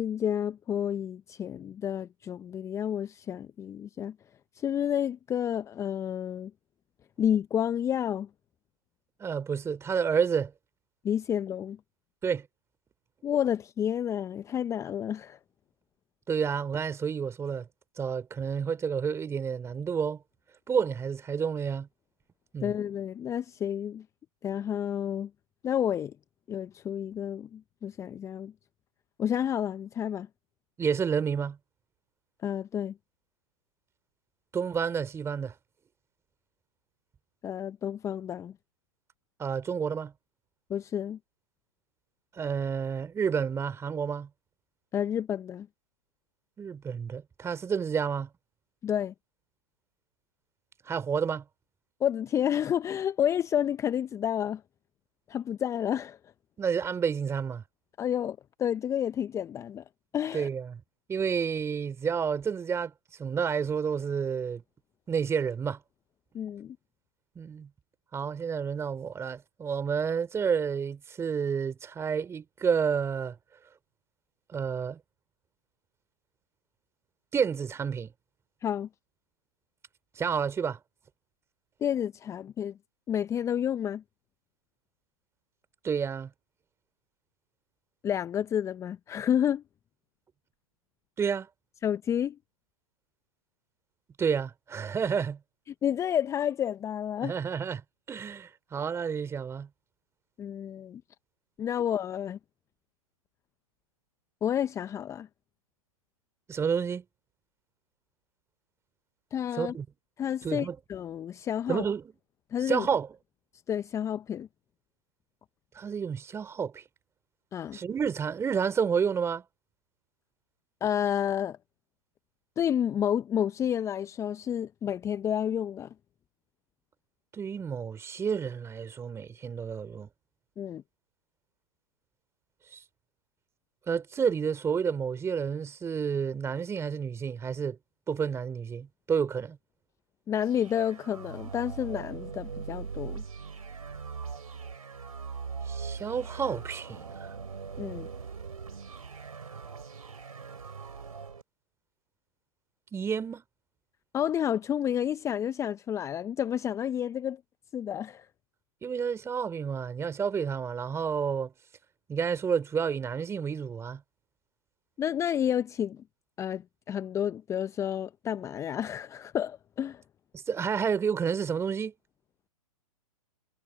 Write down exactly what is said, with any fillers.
新加坡以前的总理，让我想一下，是不是那个呃李光耀、呃，不是，他的儿子。李显龙？对，我的天呐，也太难了。对呀，我刚才所以我说了，找可能会这个会有一点点难度哦。不过你还是猜中了呀。对嗯，对对，那行，然后那我也有出一个，我想一下，我想好了，你猜吧。也是人名吗？呃，对，东方的、西方的？呃，东方的，呃，中国的吗？不是，呃，日本吗？韩国吗？呃，日本的，日本的，他是政治家吗？对。还活着吗？我的天，我一说你肯定知道啊，他不在了。那就是安倍晋三嘛。哎呦，对，这个也挺简单的。对呀，因为只要政治家，总的来说都是那些人嘛。嗯，嗯，好，现在轮到我了。我们这一次猜一个呃电子产品，好，想好了去吧。电子产品每天都用吗？对呀，两个字的吗？对呀，手机？对呀。你这也太简单了。好，那你想吧。嗯，那我我也想好了，什么东西？它什么东它是一什么种消耗，什么东它是一种消耗？对消耗品它是一种消耗品，啊。是日常日常生活用的吗？呃，对某某些人来说是每天都要用的。对于某些人来说，每天都要用。嗯。呃，这里的所谓的某些人是男性还是女性，还是不分男女性都有可能？男女都有可能，但是男的比较多。消耗品啊，嗯，烟吗？哦，你好聪明啊，一想就想出来了。你怎么想到烟这个字的？因为它是消耗品嘛，你要消费它嘛。然后你刚才说了，主要以男性为主啊。那那也有请呃很多，比如说大麻呀。是还还有有可能是什么东西？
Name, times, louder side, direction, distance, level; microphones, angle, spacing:
voice 1, 0.0-4.1 4.5-6.5 7.2-8.3 11.0-11.8 13.2-15.4 22.6-24.0 24.4-25.3 25.6-26.1 26.5-28.5 29.2-30.3 32.4-32.9 37.4-38.5 40.7-41.2 44.9-45.7 48.8-49.1 52.0-54.6 55.3-56.2 58.0-59.8 60.1-60.5 66.3-66.8 78.6-78.9 81.8-82.8 83.1-84.0 88.0-89.6 91.8-92.4 95.8-97.4 100.4-101.0 101.6-102.4 104.4-105.3 109.3-109.8 110.2-111.8 112.5-112.9 113.7-114.5 117.5-117.8 120.8-121.6 122.6-125.9 130.6-130.8 140.3-143.2 147.8-148.1 154.1-157.4 157.7-158.3 165.0-166.0 166.4-170.0, left 9 dB, 15° left, 0.8 m, -30 dB
voice 2, 9.2-10.5 12.2-12.5 16.3-17.7 18.0-20.2 20.7-21.9 22.5-22.8 30.8-31.6 34.5-35.5 39.4-40.1 42.3-44.3 46.6-48.3 50.9-51.4 56.6-57.6 60.3-60.8 61.1-62.9 63.2-64.6 65.1-65.8 67.4-67.7 68.1-73.4 74.5-75.0 77.3-78.1 80.2-80.8 85.8-86.3 91.2-91.5 94.2-95.4 97.2-97.8 98.1-99.7 106.5-107.0 109.6-109.9 110.4-110.8 111.7-112.1 112.6-113.1 115.7-116.8 117.7-119.4 127.3-130.1 132.7-132.8 133.9-137.8 138.1-139.6 145.7-147.3 152.9-153.4 158.8-161.5 162.1-164.0 170.3-171.9, right 6 dB, 15° right, 3.7 m, -30 dB
sound 1, 140.4-151.4, right 5 dB, 75° right, 3.1 m, -40 dB
figure-of-eight pair, 115°, 19 cm